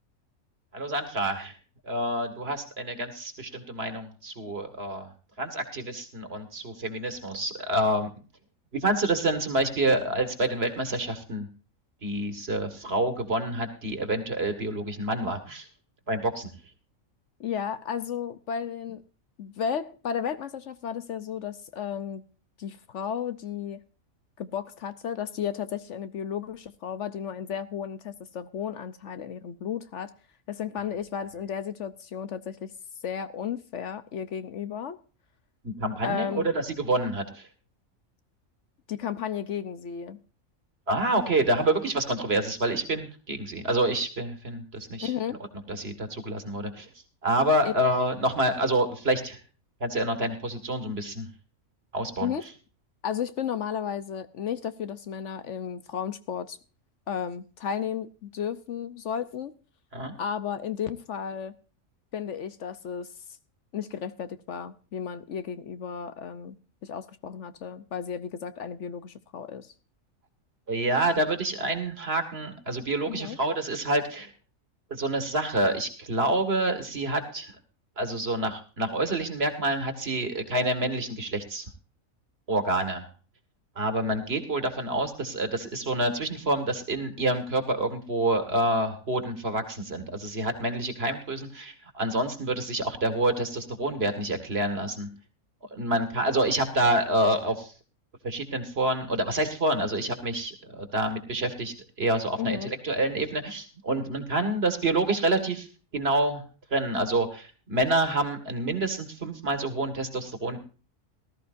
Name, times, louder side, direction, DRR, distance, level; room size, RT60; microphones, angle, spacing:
voice 1, 0.7-1.6 1.9-5.1 5.4-8.1 8.7-11.5 12.0-15.7 16.1-16.5 35.6-37.5 40.9-45.1 45.7-46.9 47.2-49.4 49.8-51.2 51.9-52.3 59.9-60.1 70.7-74.3 74.9-77.5 78.0-81.7 82.5-83.1 83.8-95.1 95.7-97.7 98.2-105.7 105.9-106.4 106.7-110.6, right 1 dB, 50° right, 7 dB, 2.1 m, -27 dB
voice 2, 17.4-19.0 19.4-22.2 22.6-23.8 24.4-30.1 30.5-32.7 33.0-35.0 36.0-36.5 38.9-40.2 45.0-45.4 47.6-47.7 52.2-52.4 53.0-56.6 57.1-59.5 60.2-61.5 62.1-63.1 63.7-66.6 66.8-69.7 73.1-73.4 102.4-102.7, left 8 dB, 65° left, 12 dB, 1.0 m, -33 dB
19.0 x 13.5 x 2.6 m, 0.36 s
omnidirectional pair, 1.4 m